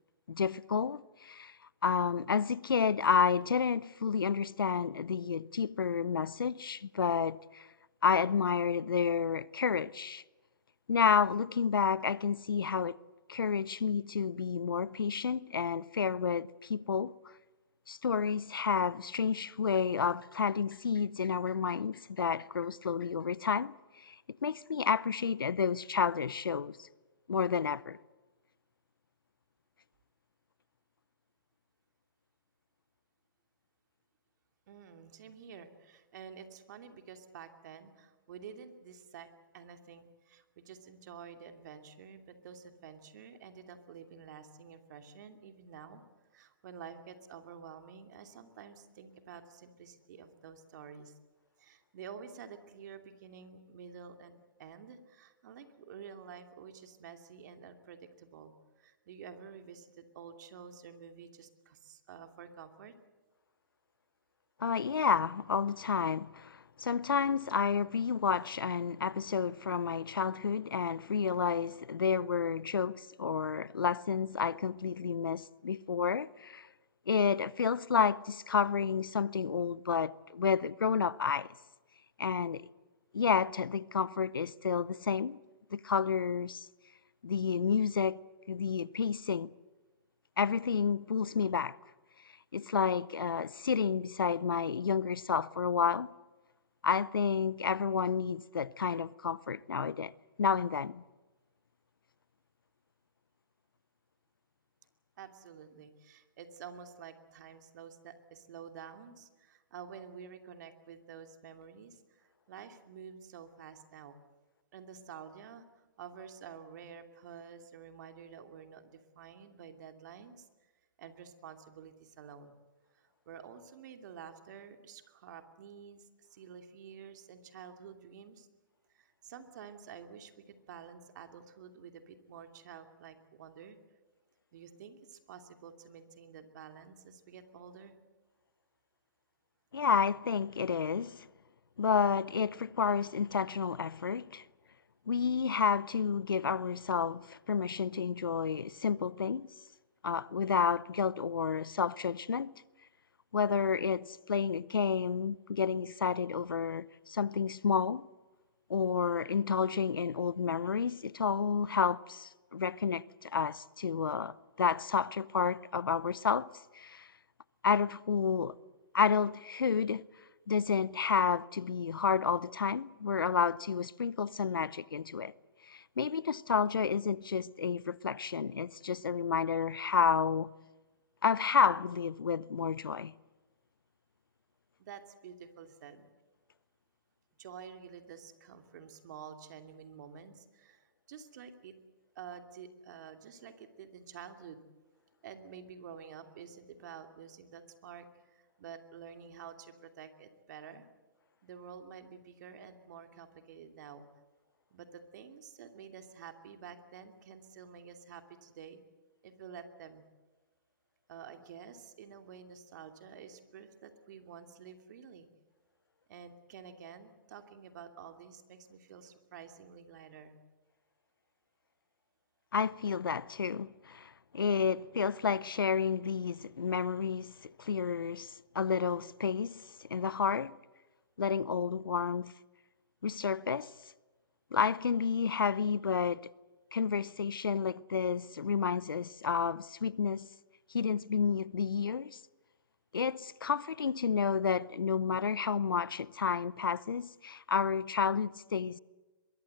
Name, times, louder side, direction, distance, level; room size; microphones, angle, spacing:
voice 1, 0.3-1.5 1.8-7.7 8.0-10.2 10.9-13.0 13.3-17.1 17.9-24.2 24.4-26.8 27.3-28.0 64.6-76.7 77.1-81.5 82.2-82.7 83.1-85.4 85.7-86.7 87.2-88.2 88.5-89.5 90.4-91.8 92.5-96.1 96.8-100.1 100.4-101.0 139.7-141.3 141.8-144.4 145.1-149.5 150.0-152.5 153.3-158.1 158.7-166.5 166.7-167.1 167.6-168.6 168.9-170.0 170.5-175.3 175.7-180.5 181.2-183.1 222.5-230.6 231.2-232.3 233.0-233.7 234.5-236.3 236.7-240.3 240.7-242.2 242.9-248.8, left 6 dB, 85° left, 0.7 m, -30 dB
voice 2, 34.7-39.3 39.5-46.0 46.3-51.1 51.6-62.9 105.2-114.2 114.7-115.6 116.0-120.7 121.0-122.6 122.9-128.5 128.9-133.8 134.5-138.0 184.8-186.1 187.4-191.7 192.1-194.6 195.2-200.9 201.4-204.1 204.7-208.8 209.2-210.1 211.1-215.3 216.1-220.4, right 7 dB, 55° right, 2.7 m, -50 dB
23.5 x 22.5 x 7.9 m
hypercardioid pair, 130°, 11 cm